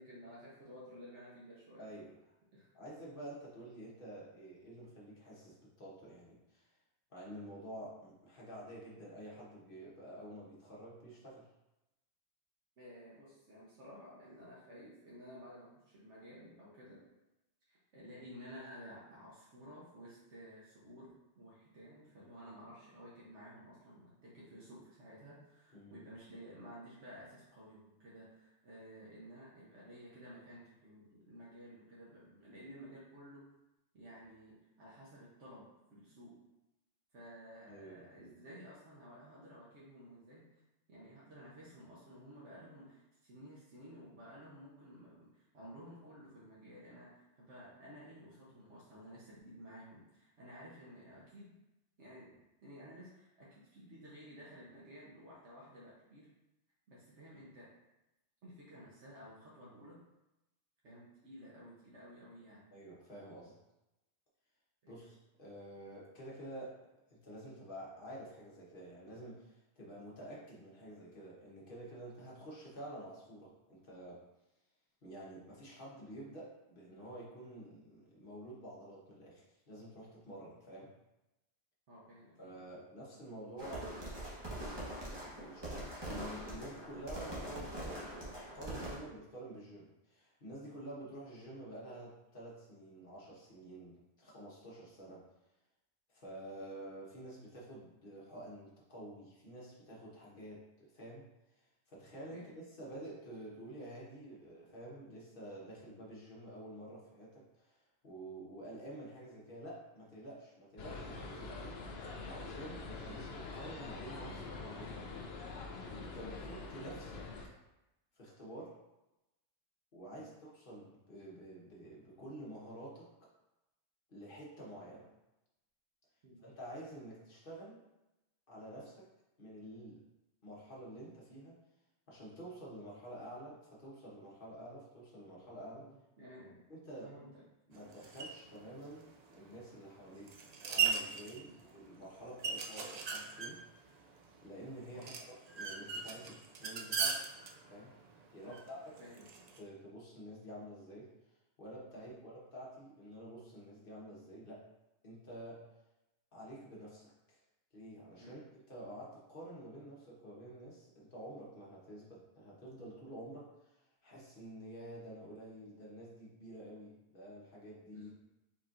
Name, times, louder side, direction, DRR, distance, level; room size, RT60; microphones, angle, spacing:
voice 1, 0.0-1.8 2.5-2.7 12.8-17.1 17.7-33.4 33.9-36.5 37.1-40.5 40.9-51.6 52.0-52.3 52.6-56.3 56.9-57.7 58.4-60.0 60.8-62.7 64.8-65.1 81.9-82.5 102.3-102.5 120.1-120.3 126.2-126.4 135.7-136.6 137.0-137.4 141.4-141.6 144.9-145.1 148.4-148.6 149.0-149.3 151.9-152.1 158.2-158.4 167.9-168.1, equal, 75° right, -7 dB, 1.3 m, -54 dB
voice 2, 1.8-2.1 2.7-6.7 7.1-11.5 25.7-25.9 37.7-38.3 62.7-63.6 64.9-66.8 67.1-74.2 75.0-80.9 82.4-83.9 84.7-95.2 96.1-101.2 101.9-111.8 112.3-115.1 115.9-117.5 118.2-118.7 119.9-123.3 124.1-125.1 126.4-127.8 128.5-129.1 129.4-130.0 130.4-131.6 132.1-135.9 136.7-137.1 137.7-140.3 140.7-144.0 144.4-145.1 145.5-147.2 147.7-147.9 148.3-148.8 149.6-151.1 151.6-154.6 155.0-155.6 156.3-157.4 157.7-158.4 158.7-168.1, right 1 dB, 50° left, -5 dB, 1.3 m, -49 dB
sound 1, 83.6-89.0, right 1 dB, 25° right, 1.2 m, -43 dB
sound 2, 110.8-117.5, left 3 dB, 65° left, 0.8 m, -45 dB
sound 3, 137.7-149.6, right 6 dB, 55° right, 0.4 m, -39 dB
4.4 x 4.2 x 2.5 m, 0.95 s
omnidirectional pair, 1.2 m